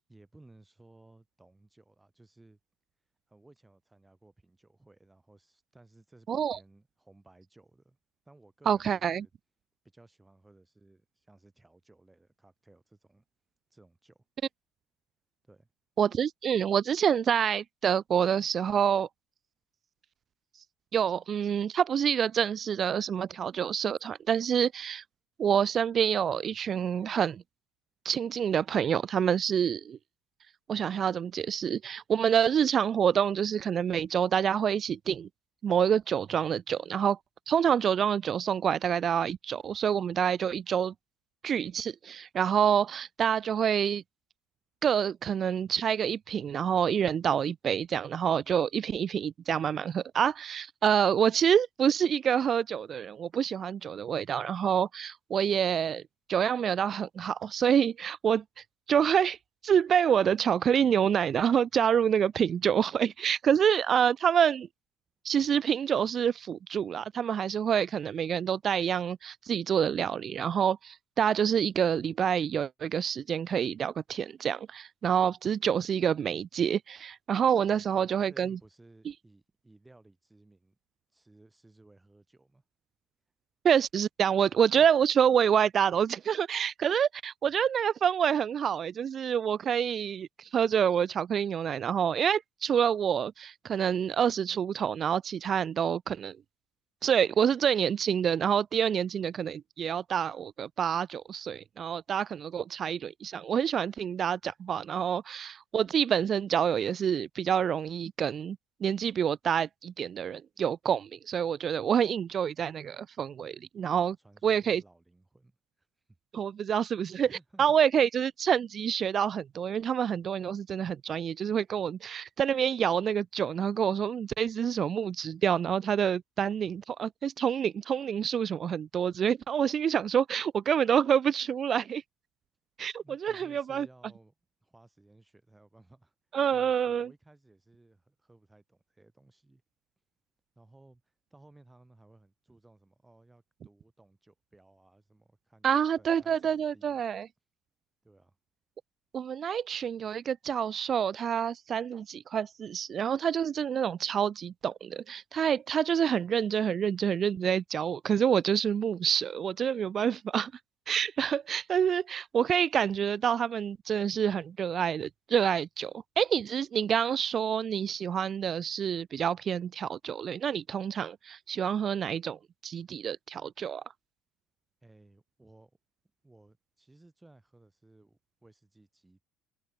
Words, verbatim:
也不能说懂酒啦，就是呃，我以前有参加过品酒会，然后是但是这是比较哦偏红白酒的，但我个人，OK，是比较喜欢喝的是像是调酒类的 cocktail 这种这种酒，嗯，对，我之嗯，我之前在德国的时候有，嗯，它不是一个正式的什么调酒社团，但是我身边有一群很亲近的朋友，他们是，我想一下要怎么解释，我们的日常活动就是可能每周大家会一起订某一个酒庄的酒，然后通常酒庄的酒送过来大概都要一周，所以我们大概就一周聚一次，然后大家就会各可能拆个一瓶，然后一人倒一杯这样，然后就一瓶一瓶一直这样慢慢喝啊。呃，我其实不是一个喝酒的人，我不喜欢酒的味道，然后我也酒量没有到很好，所以我就会自备我的巧克力牛奶，然后加入那个品酒会。可是呃，他们其实品酒是辅助啦，他们还是会可能每个人都带一样自己做的料理，然后大家就是一个礼拜有一个时间可以聊个天这样，然后只是酒是一个媒介，然后我那时候就会跟，所以他们不是以以料理之名，实实之为喝酒吗？确实是这样，我我觉得我除了我以外，大家都这样。可是我觉得那个氛围很好诶、就是我可以喝着我的巧克力牛奶，然后因为除了我可能二十出头，然后其他人都可能最我是最年轻的，然后第二年轻的可能也要大我个八九岁，然后大家可能都跟我差一轮以上。我很喜欢听大家讲话，然后我自己本身交友也是比较容易跟年纪比我大一点的人有共鸣，所以我觉得我很 enjoy 在那个氛围里，然后传我也可以，说你是老灵魂，我不知道是不是，然后我也可以就是趁机学到很多，因为他们很多人都是真的很专业，就是会跟我在那边摇那个酒，然后跟我说，嗯，这一支是什么木质调，然后它的单宁通啊，通宁通宁数什么很多之类的，然后我心里想说，我根本都喝不出来，我真的很没有办法，要花时间学才有办法嗯、呃，我一开始也是喝不太懂这些东西，然后到后面他们还会很注重什么哦，要读懂酒标啊，什么看啊，对对对对对。对啊，我们那一群有一个教授，他三十几快四十，然后他就是真的那种超级懂的，他还他就是很认真、很认真、很认真在教我，可是我就是木蛇，我真的没有办法。但是我可以感觉得到他们真的是很热爱的热爱酒。哎，你之你刚刚说你喜欢的是比较偏调酒类，那你通常喜欢喝哪一种基底的调酒啊？哎，我我其实最爱喝的是威士忌基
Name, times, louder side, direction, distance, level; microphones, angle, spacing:
voice 1, 0.1-2.6 3.3-8.0 8.2-9.3 9.9-13.2 13.7-14.3 15.4-15.7 77.6-80.8 81.1-82.6 84.7-84.9 114.0-116.2 117.2-117.8 133.0-134.3 134.6-136.1 136.4-139.6 140.5-147.0 148.0-148.4 174.8-175.8 176.2-179.2, right 2 dB, 10° right, 6.8 m, -59 dB
voice 2, 6.3-6.6 8.7-9.3 16.0-19.1 20.9-25.0 25.4-27.4 28.1-30.0 30.7-35.3 35.6-37.2 37.5-40.9 41.4-44.0 44.8-56.0 56.3-58.4 58.9-59.4 59.6-64.7 65.2-78.6 83.6-96.4 97.0-114.2 114.4-114.8 116.3-117.3 117.6-132.0 132.8-133.9 136.3-137.1 145.6-147.3 149.1-160.5 160.9-172.4 172.6-173.8, right 8 dB, 40° right, 0.4 m, -27 dB
cardioid pair, 120°, 0 cm